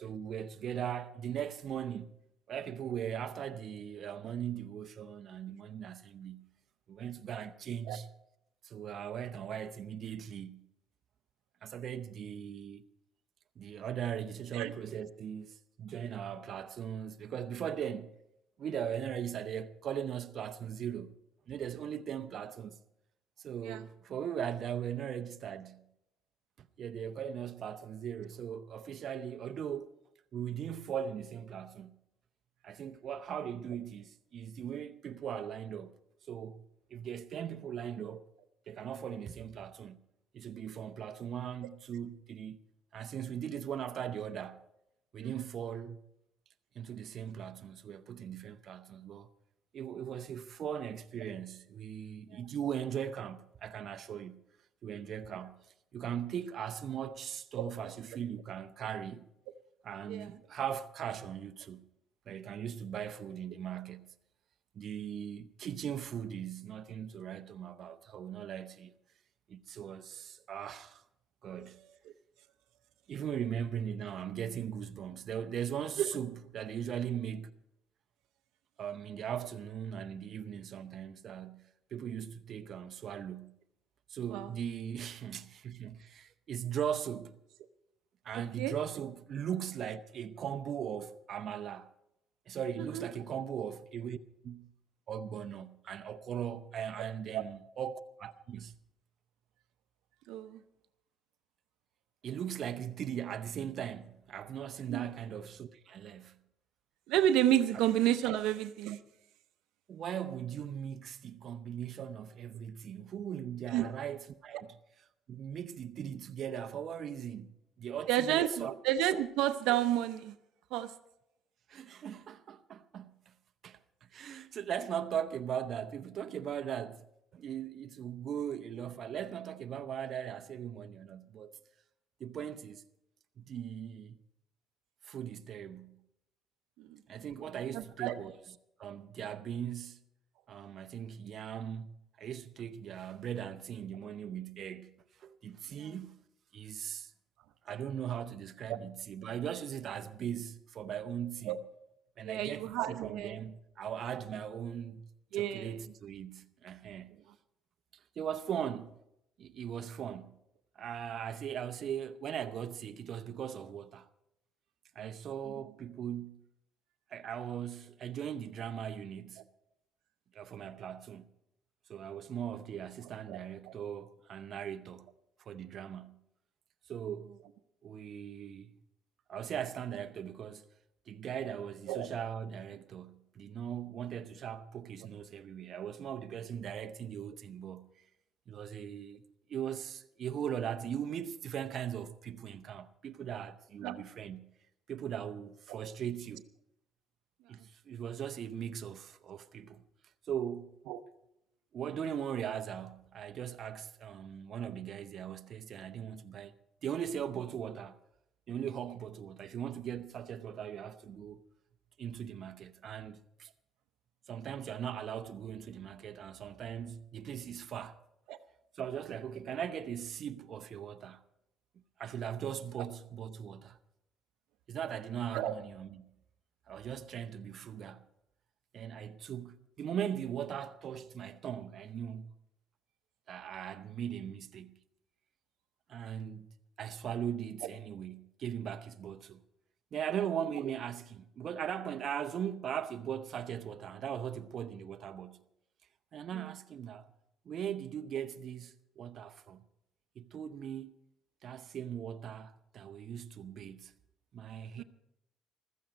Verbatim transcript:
So we were together the next morning. While people were after the uh, morning devotion and the morning assembly, we went to go and change to our white and white immediately. I started the the other registration processes, join our platoons because before then, we that were not registered, they were calling us platoon zero. You know, there's only ten platoons. Yeah. So for we were that were not registered, yeah, they were calling us platoon zero. So officially, although we didn't fall in the same platoon, I think what how they do it is is the way people are lined up. So if there's ten people lined up, they cannot fall in the same platoon. It will be from platoon one, two, three. And since we did it one after the other, we didn't fall into the same platoons. We were put in different platoons. But it, wa- it was a fun experience. We you will enjoy camp, I can assure you. You will enjoy camp. You can take as much stuff as you feel you can carry Yeah. and have cash on you too that you can use to buy food in the market. The kitchen food is nothing to write home about. I will not lie to you. It was ah God. Even remembering it now, I'm getting goosebumps. There, there's one soup that they usually make um in the afternoon and in the evening sometimes that people used to take um swallow. So Wow. the it's draw soup and the draw Okay. soup looks like a combo of amala. Sorry, it looks like a combo of ewe, ogbono, and okoro and, and um, okra at once. Oh. It looks like the three at the same time. I've not seen that kind of soup in my life. Maybe they mix the combination of everything. Why would you mix the combination of everything? Who in their right mind would mix the three together? For what reason? The They're ultimate trying to swap. they're trying to cut down money cost. So let's not talk about that. If we talk about that, it, it will go a lot far. Let's not talk about whether they are saving money or not. But the point is, the food is terrible. I think what I used to take was um their beans, um I think yam. I used to take their bread and tea in the morning with egg. The Yeah. tea is I don't know how to describe the tea, but I just use it as base for my own tea. When I Yeah, get you the tea had from uh, them, I'll add my own chocolate yeah. to it. uh It was fun. It, it was fun. Uh, I say I'll say when I got sick, it was because of water. I saw people I, I was I joined the drama unit uh, for my platoon. So I was more of the assistant director and narrator for the drama. So we I'll say assistant director because the guy that was the social director did not wanted to sharp poke his nose everywhere. I was more of the person directing the whole thing, but it was a it was a whole lot that you meet different kinds of people in camp, people that you will Yeah. befriend, people that will frustrate you. It, Yeah. it was just a mix of, of people. So what during one rehearsal, I just asked um one of the guys there. I was tasting and I didn't want to buy. They only sell bottled water. They only hawk bottled water. If you want to get sachet water, you have to go into the market. And sometimes you are not allowed to go into the market, and sometimes the place is far. So I was just like, okay, can I get a sip of your water? I should have just bought bottled water. It's not that I did not have money on me. I was just trying to be frugal. Then I took the moment the water touched my tongue, I knew that I had made a mistake. And I swallowed it anyway, gave him back his bottle. Then I don't know what made me ask him. Because at that point I assumed perhaps he bought sachet water and that was what he poured in the water bottle. And I now Mm. asked him that, where did you get this water from? He told me that same water that we used to bathe. My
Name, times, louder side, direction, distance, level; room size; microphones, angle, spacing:
voice 1, 0.0-2.1 2.5-6.5 6.9-8.1 8.6-10.7 11.6-12.8 13.6-18.2 18.6-21.1 21.5-22.8 23.4-25.9 26.6-29.9 30.3-32.0 32.6-35.9 36.3-36.6 36.9-38.3 38.7-40.0 40.3-42.6 42.9-44.6 45.1-46.0 46.7-49.3 49.7-54.4 54.8-55.7 55.9-59.3 59.8-61.9 62.3-64.1 64.7-68.9 69.5-71.0 71.4-71.8 73.1-77.5 78.8-83.6 84.1-87.4 88.2-91.9 92.5-94.2 94.4-94.7 95.1-98.7 102.2-106.4 107.7-107.8 108.3-108.5 109.9-114.8 115.3-118.8 121.7-123.3 123.6-123.8 124.1-127.0 127.3-131.5 132.2-132.8 133.4-134.2 135.0-136.0 137.1-140.0 140.5-146.2 146.5-147.1 147.6-151.6 152.2-157.2 158.2-159.0 159.4-160.4 160.8-164.1 164.9-166.4 167.1-169.4 170.3-171.3 171.9-175.1 175.5-176.2 176.9-177.3 177.8-178.7 179.3-180.6 181.1-187.9 188.5-189.2 189.5-194.5 194.9-196.4 197.5-199.8 200.3-200.7 201.7-206.5 206.8-208.0 208.5-211.4 212.0-213.5 214.3-218.0 218.7-221.2 222.0-223.8 224.7-226.1 226.7-228.1 228.7-232.3 233.3-234.8 235.9-239.4 239.9-245.4 246.1-247.1 247.5-249.6 250.2-251.0 251.4-253.9 254.3-254.8, right 9 dB, 55° right, 0.7 m, -39 dB
voice 2, 100.3-100.6 104.9-105.1 107.1-109.0 113.7-113.9 118.1-120.3 120.7-120.9 136.8-136.9 137.7-138.2 145.7-145.9 148.7-148.8 151.5-151.6 152.2-153.4 155.3-155.7 165.0-165.1 173.3-173.4 173.6-173.7 181.9-182.1 193.8-194.0 200.9-201.0 218.3-218.4 222.8-222.9 225.3-225.5 254.8-254.9, right 12 dB, 90° right, 0.7 m, -31 dB
15.0 x 14.0 x 5.2 m
cardioid pair, 110°, 0 cm